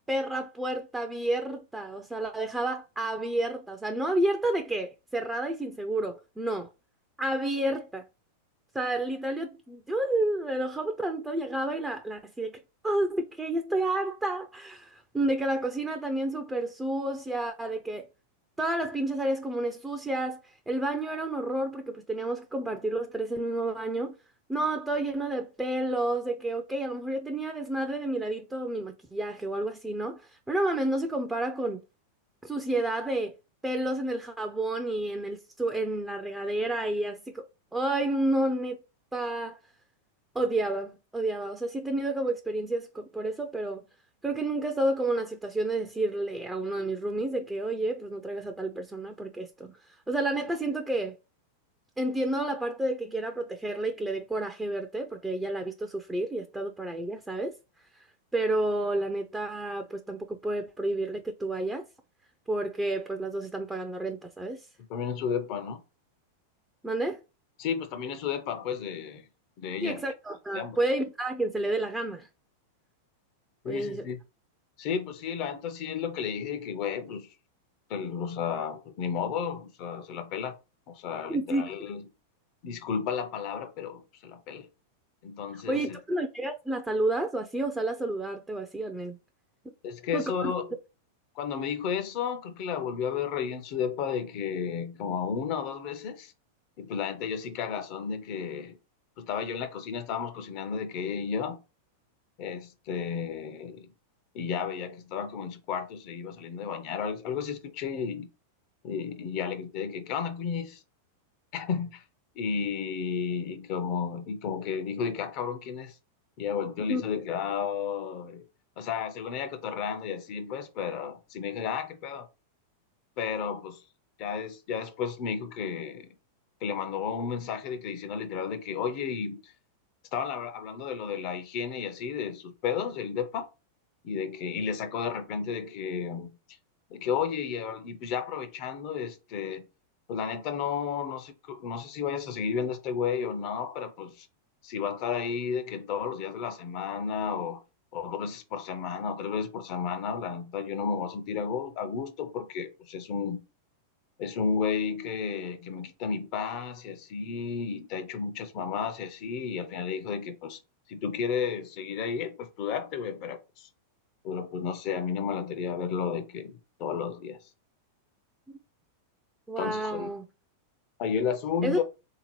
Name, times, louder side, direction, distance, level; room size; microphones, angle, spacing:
voice 1, 0.1-6.7 7.2-8.1 8.7-18.1 18.6-24.2 24.5-31.8 32.4-33.3 33.6-37.4 37.7-38.8 39.1-39.6 40.3-43.8 44.2-51.1 52.0-57.5 58.3-61.8 62.5-64.7 66.8-67.2 69.8-72.3 73.7-74.1 81.3-81.6 85.7-89.2 90.1-90.5 116.9-117.0 169.5-170.2 171.6-171.8, right 1 dB, 10° right, 0.5 m, -30 dB
voice 2, 64.9-65.8 67.6-69.3 69.6-70.0 70.5-70.8 73.6-74.2 74.8-77.3 77.9-80.6 80.9-82.1 82.6-84.7 85.2-86.0 89.8-90.7 91.4-96.3 96.8-98.8 99.2-101.6 102.4-103.9 104.3-108.3 108.8-110.8 111.5-112.0 112.4-116.0 116.4-118.5 118.8-122.3 123.2-123.8 124.2-126.1 126.6-129.5 130.1-133.5 134.0-136.3 136.9-139.7 140.1-144.3 144.6-147.6 147.9-153.4 154.2-160.6 160.9-163.7 164.2-167.4 169.6-170.1 171.0-171.8, left 7 dB, 50° left, 0.7 m, -32 dB
3.6 x 2.8 x 3.1 m
hypercardioid pair, 100°, 0 cm